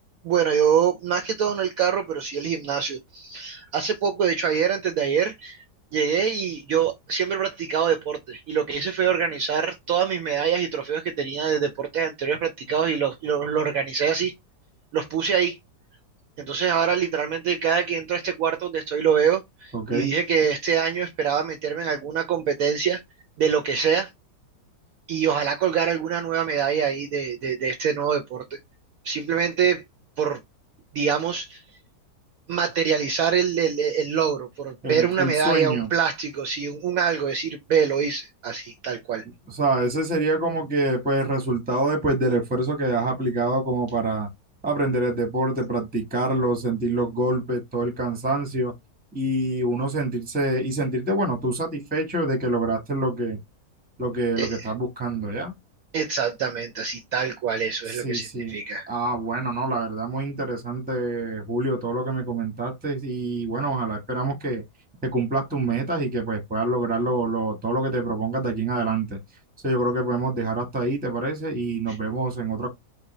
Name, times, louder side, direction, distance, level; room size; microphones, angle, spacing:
voice 1, 0.2-5.6 5.9-14.3 14.9-15.6 16.4-23.0 23.4-24.1 25.1-28.6 29.0-29.8 30.2-30.4 30.9-31.6 32.5-39.2 54.4-54.7 55.9-58.9 71.9-72.0, right 7 dB, 70° right, 0.8 m, -24 dB
voice 2, 19.7-20.1 34.8-35.9 39.5-44.3 44.6-48.7 49.1-53.4 54.0-55.5 57.9-58.6 58.9-64.6 65.0-69.2 69.6-72.7, right 2 dB, 5° right, 0.7 m, -26 dB
4.8 x 2.2 x 2.9 m
omnidirectional pair, 1.8 m